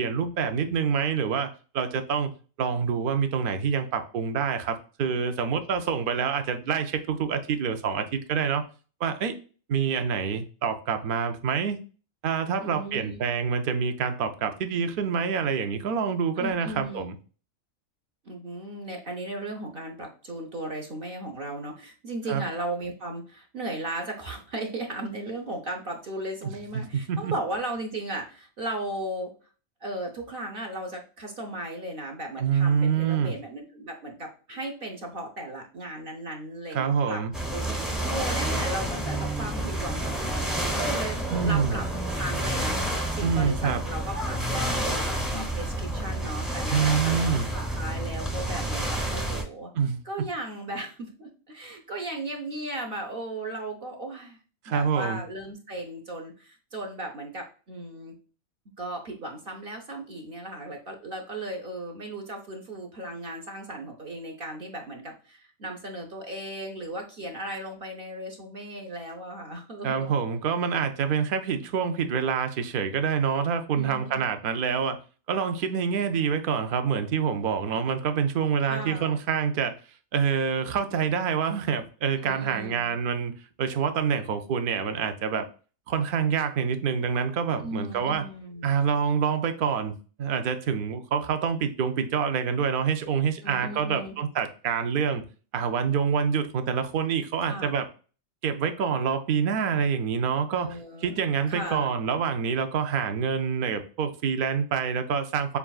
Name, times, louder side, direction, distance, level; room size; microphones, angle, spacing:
voice 1, 0.0-2.3 2.6-8.7 9.0-9.3 9.7-11.8 12.2-17.1 22.3-22.4 26.4-27.3 32.4-33.4 36.7-37.3 41.3-41.8 43.2-43.8 46.7-47.5 49.7-50.0 54.6-55.2 69.8-75.0 75.3-79.7 80.1-83.3 83.6-85.5 85.9-88.3 88.6-95.2 95.5-97.9 98.4-105.6, right 6 dB, 65° right, 0.5 m, -26 dB
voice 2, 12.6-13.2 16.4-17.0 18.2-29.3 29.8-37.2 37.5-41.9 42.1-42.8 43.1-47.2 47.7-49.7 50.0-54.4 54.7-58.1 58.8-70.1 73.7-74.2 78.6-79.2 82.2-82.9 87.6-88.7 93.4-94.2 97.4-97.7 100.6-101.2 101.5-101.9, right 1 dB, 45° right, 0.9 m, -36 dB
sound 1, 37.3-49.4, right 1 dB, ahead, 0.7 m, -29 dB
6.9 x 2.5 x 2.3 m
omnidirectional pair, 1.4 m